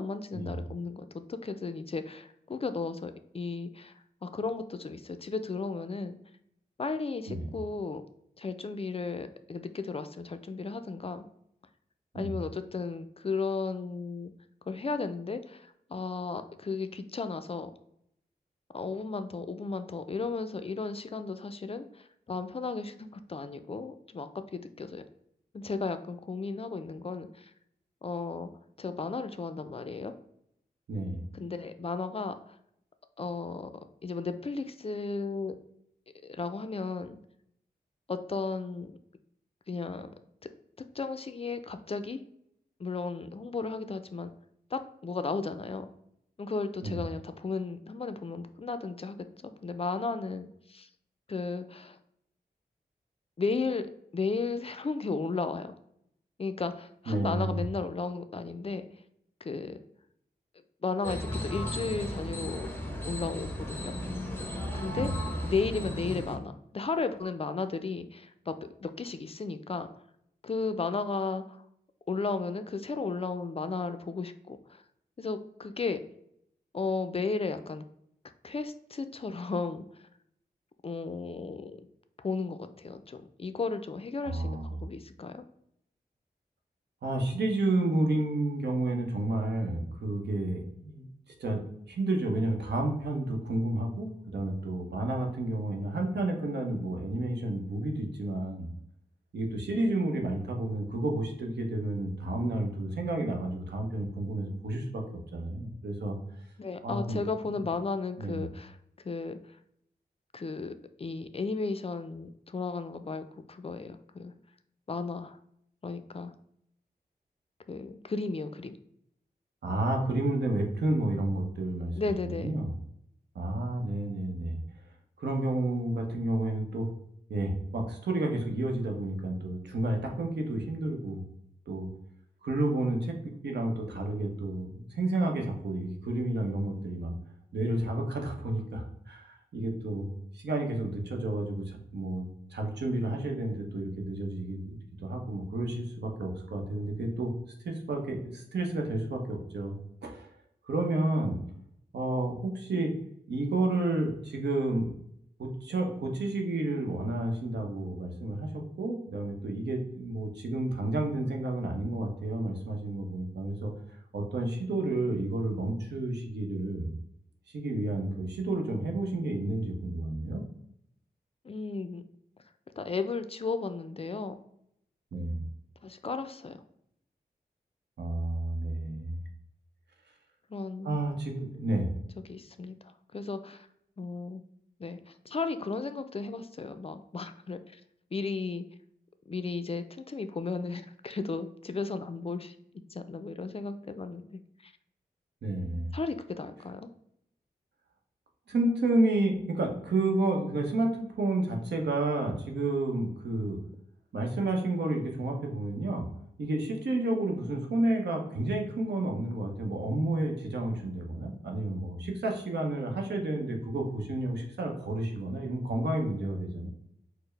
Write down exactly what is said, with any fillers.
장난치는 날에 음. 먹는 거 어떻게든 이제 구겨 넣어서 이 아 그런 것도 좀 있어요. 집에 들어오면은 빨리 네. 씻고 잘 준비를 이렇게 늦게 들어왔으면 잘 준비를 하든가 아니면 음. 어쨌든 그런 걸 해야 되는데 아 그게 귀찮아서 아 오 분만 더, 오 분만 더 이러면서 이런 시간도 사실은 마음 편하게 쉬는 것도 아니고 좀 아깝게 느껴져요. 제가 약간 고민하고 있는 건 어 제가 만화를 좋아한단 말이에요. 네. 근데 만화가 어 이제 뭐 넷플릭스라고 하면 어떤 그냥 특 특정 시기에 갑자기 물론 홍보를 하기도 하지만 딱 뭐가 나오잖아요. 그럼 그걸 또 제가 네. 그냥 다 보면 한 번에 보면 끝나든지 하겠죠. 근데 만화는 그 매일, 매일 새로운 게 올라와요. 그러니까 한 만화가 네. 맨날 올라오는 건 아닌데 그 만화가 이제 보통 일 주일 단위로 올라오거든요. 근데 내일이면 내일의 만화. 근데 하루에 보는 만화들이 막 몇 몇 개씩 있으니까 그 만화가 올라오면은 그 새로 올라온 만화를 보고 싶고 그래서 그게 어 매일의 약간 그 퀘스트처럼 어 보는 것 같아요 좀. 이거를 좀 해결할 수 있는 아. 방법이 있을까요? 아 시리즈물인 경우에는 정말 그게 진짜 힘들죠. 왜냐하면 다음 편도 궁금하고 그다음에 또 만화 같은 경우에는 한 편에 끝나는 뭐 애니메이션 무비도 있지만 이게 또 시리즈물이 많다 보면 그거 보시게 되면은 다음날 또 생각이 나 가지고 다음 편이 궁금해서 보실 수밖에 없잖아요. 그래서 네. 아 아 좀 제가 보는 만화는 그 네. 그 그 이 애니메이션 돌아가는 거 말고 그거예요. 그 만화. 그러니까 그 그림이요, 그림. 아 그림으로 된 웹툰 뭐 이런 것들 네네네. 말씀이시군요. 아 네네네. 그런 경우 같은 경우에는 또 예 막 스토리가 계속 이어지다 보니깐 또 중간에 딱 끊기도 힘들고 또 글로 보는 책이랑은 또 다르게 또 생생하게 자꾸 이 그림이랑 이런 것들이 막 뇌를 자극하다 보니까 이게 또 시간이 계속 늦춰져 가지고 자 뭐 잘 준비를 하셔야 되는데 또 이렇게 늦어지기도 하고 뭐 그러실 수밖에 없을 것 같아요. 근데 그게 또 스트레스 밖에 스트레스가 될 수밖에 없죠. 그러면 어 혹시 이거를 지금 고쳐 고치시기를 원하신다고 말씀을 하셨고 그다음에 또 이게 뭐 지금 당장 든 생각은 아닌 것 같아요 말씀하시는 거 보니까. 그래서 어떤 시도를 이거를 멈추시기를 시기 위한 그 시도를 좀 해 보신 게 있는지 궁금하네요. 음. 일단 앱을 지워 봤는데요. 네. 다시 깔았어요. 아 네. 그런 아 지금 네. 적이 있습니다. 그래서 어 네 차라리 그런 생각도 해 봤어요. 막 만화를 미리, 미리 이제 틈틈이 보면은 그래도 집에서는 안 볼 수 있지 않나 뭐 이런 생각도 해 봤는데 네. 차라리 그게 나을까요? 틈틈이 그러니까 그거 그 스마트폰 자체가 지금 그 말씀하신 거를 이렇게 종합해 보면요. 이게 실질적으로 무슨 손해가 굉장히 큰 건 없는 것 같아요. 뭐 업무에 지장을 준다거나 아니면 뭐 식사 시간을 하셔야 되는데 그거 보시려고 식사를 거르시거나 이러면 건강에 문제가 되잖아요.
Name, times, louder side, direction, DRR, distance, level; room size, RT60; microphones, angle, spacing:
voice 1, 0.0-6.2 6.8-8.0 8.4-11.3 12.1-14.3 14.7-17.7 18.7-25.0 25.5-27.5 28.0-28.5 28.8-30.1 31.3-32.6 33.2-33.7 34.0-35.6 36.2-37.2 38.1-38.9 39.7-40.1 40.9-42.2 42.8-44.3 44.7-45.9 46.4-50.9 51.3-52.0 53.4-55.8 56.4-58.9 59.4-59.8 60.8-62.7 63.0-63.9 64.7-65.1 65.4-69.9 70.4-71.6 72.1-74.8 75.2-76.0 76.7-77.8 78.4-80.1 80.8-81.8 82.2-85.4 106.6-108.8 109.0-109.6 110.3-114.3 114.9-115.4 115.8-116.3 117.7-118.8 122.0-122.6 171.4-172.0 172.8-174.4 175.8-176.6 180.5-181.0 182.3-183.7 184.0-184.4 184.8-187.8 188.1-188.6 189.3-192.6 192.9-194.7 195.9-196.9, left 4 dB, 35° left, 10 dB, 0.3 m, -35 dB
voice 2, 30.9-31.2 46.8-47.0 57.1-57.6 64.9-65.3 84.2-84.6 87.0-91.1 91.4-91.6 91.9-98.7 99.3-106.2 106.8-107.2 108.2-108.4 119.6-121.9 122.2-122.7 123.3-124.6 125.2-126.9 127.3-131.2 131.7-131.9 132.4-137.2 137.5-140.1 140.3-147.3 147.6-150.3 150.6-151.4 151.9-152.9 153.3-154.9 155.4-163.7 164.1-166.9 167.5-170.4 175.1-175.4 178.0-179.2 180.8-181.9 195.4-195.9 198.5-203.6 204.1-206.1 206.4-216.7, right 2 dB, 85° right, 2 dB, 0.7 m, -31 dB
sound 1, 61.0-66.4, left 1 dB, 10° left, 0.8 m, -35 dB
4.4 x 2.0 x 3.2 m, 0.73 s
cardioid pair, 45°, 17 cm